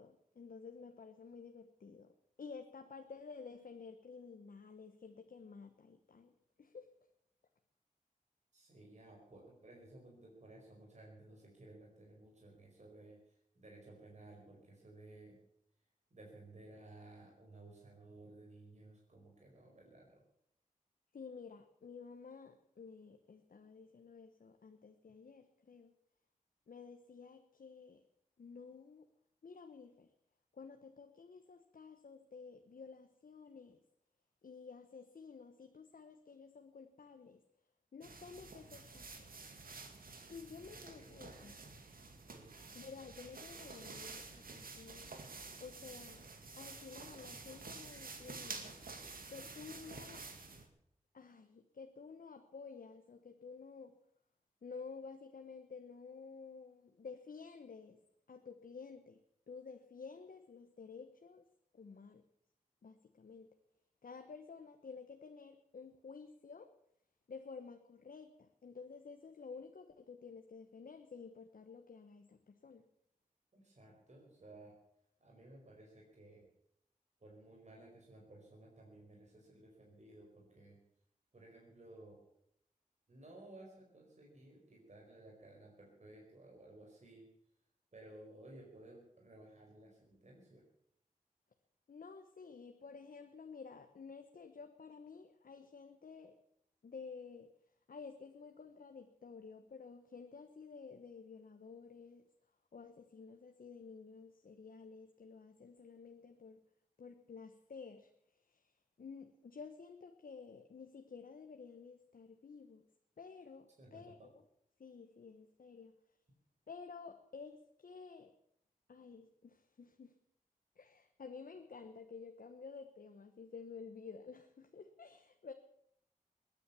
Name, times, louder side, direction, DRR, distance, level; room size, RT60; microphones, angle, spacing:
voice 1, 0.0-2.1 2.4-6.9 21.1-25.9 26.7-28.0 28.4-29.1 29.4-30.1 30.5-33.8 34.4-37.4 37.9-39.1 40.3-41.5 42.7-45.1 45.6-46.2 46.6-48.7 49.3-50.2 51.1-54.0 54.6-58.0 58.3-61.4 61.7-62.2 62.8-63.5 64.0-66.7 67.3-72.8 91.9-96.4 96.8-97.5 97.9-102.3 102.7-106.6 107.0-108.7 109.0-112.8 113.2-114.2 114.8-115.9 116.7-118.3 118.9-120.1 120.8-125.5, left 5 dB, 80° left, 6 dB, 1.2 m, -52 dB
voice 2, 8.5-15.4 16.1-20.2 40.7-41.3 42.3-42.7 73.5-74.7 75.2-76.5 77.2-80.8 81.3-82.2 83.1-87.3 87.9-90.6 113.8-114.3, right 2 dB, 55° right, -1 dB, 4.8 m, -57 dB
sound 1, 38.0-50.7, right 3 dB, 85° right, 2.2 m, -50 dB
20.5 x 9.7 x 7.1 m, 0.73 s
wide cardioid pair, 55°, 15 cm